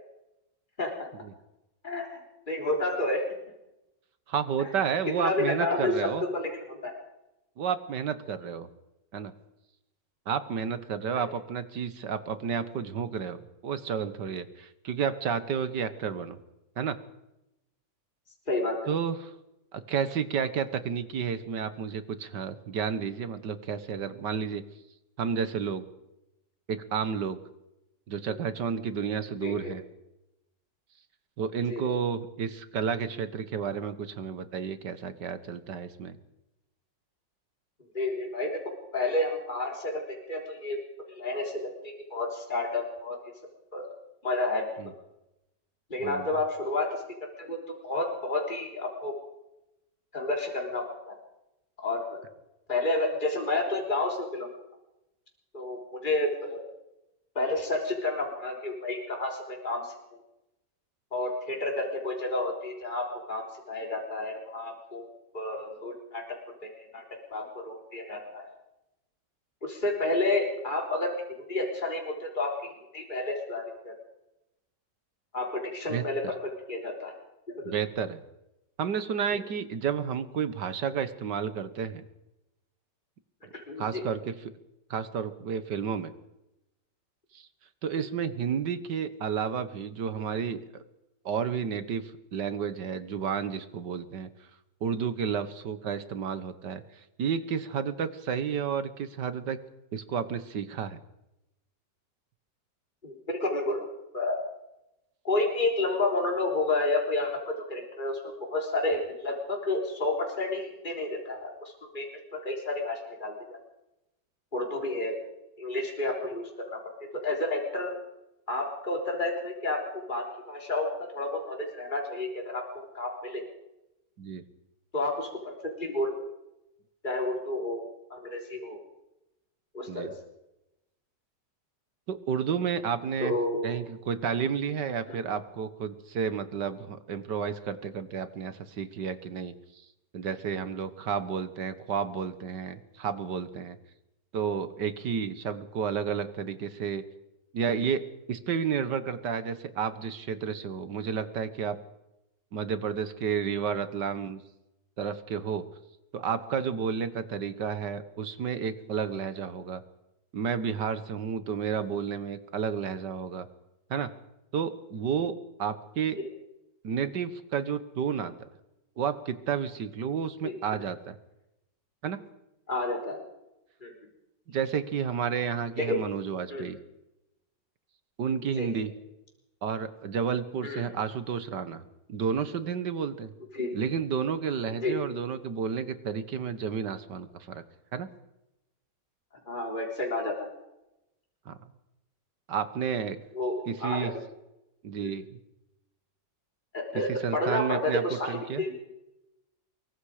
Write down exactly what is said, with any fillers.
जी। नहीं होता तो है। हाँ होता है, वो कितना आप भी मेहनत नकारात्मक कर रहे हो। शब्दों पर लेकिन होता है। वो आप मेहनत कर रहे हो, है ना। आप मेहनत कर रहे हो, आप अपना चीज, आप अपने आप को झोंक रहे हो, वो स्ट्रगल थोड़ी है। क्योंकि आप चाहते हो कि एक्टर बनो, है ना। सही बात है। तो अ, कैसी क्या क्या तकनीकी है इसमें, आप मुझे कुछ अ, ज्ञान दीजिए। मतलब कैसे, अगर मान लीजिए हम जैसे लोग, एक आम लोग जो चकाचौंध की दुनिया से जी दूर जी हैं, तो जी इनको जी। इस कला के क्षेत्र के बारे में कुछ हमें बताइए, कैसा क्या चलता है इसमें। जी जी भाई देखो, पहले हम बाहर से अगर देखते हैं तो ये लाइन ऐसे लगती है कि बहुत स्टार्टअप, बहुत ये सब अ, मजा है हम्म। बिल्कुल। लेकिन आप जब हम्म। आप शुरुआत इसकी करते हो तो बहुत बहुत ही आपको संघर्ष करना पड़ता है। और पहले अगर जैसे मैं तो एक गांव से बिलोंग करता हूँ, तो मुझे अ, पहले सर्च करना पड़ा कि भाई कहाँ से मैं काम सीखूं। और थिएटर करके कोई जगह होती है जहाँ आपको काम सिखाया जाता है, वहाँ आपको अ, दो नाटक होते हैं, नाटक में आपको रोल दिया जाता है। उससे पहले आप अगर हिंदी अच्छा नहीं बोलते तो आपकी हिंदी पहले सुधारी जाती है, आपका डिक्शन पहले बेहतर, परफेक्ट किया जाता है। बेहतर है। हमने सुना है कि जब हम कोई भाषा का इस्तेमाल करते हैं, खास जी तौर के फि- खास तौर पे फिल्मों में, तो इसमें हिंदी के अलावा भी जो हमारी अ, और भी नेटिव लैंग्वेज है, जुबान जिसको बोलते हैं, उर्दू के लफ्ज़ों का इस्तेमाल होता है। ये किस हद तक सही है और किस हद तक इसको आपने सीखा है। बिल्कुल बिल्कुल। कोई भी एक लंबा मोनोलॉग होगा या कोई आपका जो कैरेक्टर है उसमें बहुत सारे, लगभग सौ परसेंट ही हिंदी नहीं रहता है, उसमें बीच बीच में कई सारी भाषाएं डाल दी जाती है, उर्दू भी है, इंग्लिश भी आपको यूज करना पड़ती है। तो एज एन एक्टर आपका उत्तरदायित्व है कि आपको बाकी भाषाओं का थोड़ा बहुत नॉलेज रहना चाहिए, कि अगर आपको काम मिले जी। तो आप उसको परफेक्टली बोल पाए, चाहे उर्दू हो, अंग्रेजी हो, उस तरह जी। से। तो उर्दू में आपने कहीं तो की कोई तालीम ली है, या फिर आपको खुद से मतलब इम्प्रोवाइज करते करते आपने ऐसा सीख लिया कि नहीं। जैसे हम लोग ख्वाब बोलते हैं, ख्वाब बोलते हैं, ख्वाब बोलते हैं, तो एक ही शब्द को अलग अलग तरीके से, या ये इस पे भी निर्भर करता है। जैसे आप जिस क्षेत्र से हो, मुझे लगता है कि आप मध्य प्रदेश के रीवा रतलाम तरफ के हो, तो आपका जो बोलने का तरीका है उसमें एक अलग लहजा होगा। मैं बिहार से हूँ तो मेरा बोलने में एक अलग लहजा होगा, है ना। तो वो आपके जी नेटिव का जो टोन आता है, वो आप कितना भी सीख लो वो उसमें जी आ जी, जाता है है ना। आ जाता है। हम्म, हम्म। जैसे कि हमारे यहाँ के हैं लेकिन मनोज वाजपेयी, हम्म, उनकी जी हिंदी, जी और जबलपुर से है हम्म, आशुतोष राणा, दोनों शुद्ध हिंदी बोलते हैं। जी लेकिन दोनों के जी लहजे और जी। दोनों के बोलने के तरीके में जमीन आसमान का फर्क है है ना। हाँ वो एक्सेंट आ जाता है। हाँ। आपने वो आ किसी, जाता है। जी, हम्म। अ- किसी अ, संस्थान पढ़ना में पड़ता है अपने आप देखो को ट्रेन किया। साहित्य।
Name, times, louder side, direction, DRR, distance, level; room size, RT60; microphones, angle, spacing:
voice 1, 0.8-1.1 1.8-2.2 2.5-3.2 4.6-4.7 5.2-5.9 6.3-7.0 11.2-11.3 18.5-18.8 29.4-29.7 31.7-31.9 37.9-38.6 38.9-40.0 40.3-40.8 41.1-43.2 43.7-43.9 44.2-44.7 45.9-47.6 47.8-49.1 50.1-51.2 51.8-52.3 52.7-54.5 55.5-56.7 57.4-59.9 61.1-65.1 65.3-66.2 66.6-67.0 67.3-68.5 69.6-73.9 75.3-76.2 76.7-77.1 77.7-77.8 79.3-79.4 83.5-84.0 87.9-88.0 103.0-103.9 104.1-104.4 105.2-111.5 111.9-113.6 114.5-115.2 115.6-116.8 117.2-118.0 118.5-120.9 121.1-123.4 124.9-125.5 125.8-126.1 127.0-128.8 129.7-130.1 133.2-133.8 135.1-135.2 170.4-170.5 172.7-173.2 173.8-173.9 175.8-176.0 176.5-176.7 178.6-178.8 180.6-180.8 183.5-183.8 184.8-185.1 189.5-190.5 193.3-194.2 195.0-195.1 196.7-198.7, left 2 dB, 25° left, 1 dB, 3.8 m, -30 dB
voice 2, 4.3-6.2 7.6-8.7 9.1-9.3 10.3-16.4 16.8-17.0 18.9-19.3 19.7-24.6 25.2-25.8 26.7-27.4 28.1-29.8 31.4-36.2 44.8-44.9 46.0-46.3 75.9-76.0 77.6-78.2 78.8-82.0 83.8-84.4 84.9-86.1 87.3-87.5 87.8-90.6 91.3-94.3 94.8-96.8 97.2-99.6 99.9-101.0 124.2-124.4 129.9-130.1 132.1-133.4 133.6-139.6 140.1-143.8 144.3-147.0 147.5-151.8 152.5-154.4 155.0-155.7 156.1-159.8 160.3-163.5 163.9-164.1 164.5-166.2 166.8-168.5 169.0-171.2 172.0-172.2 174.5-176.8 178.2-178.9 179.6-181.8 182.1-183.3 183.7-187.6 187.9-188.1 191.5-191.6 192.5-193.2 193.7-194.1 194.8-195.3 196.9-198.6, right 7 dB, 75° right, 12 dB, 1.9 m, -31 dB
24.0 x 22.5 x 5.0 m, 0.90 s
omnidirectional pair, 1.9 m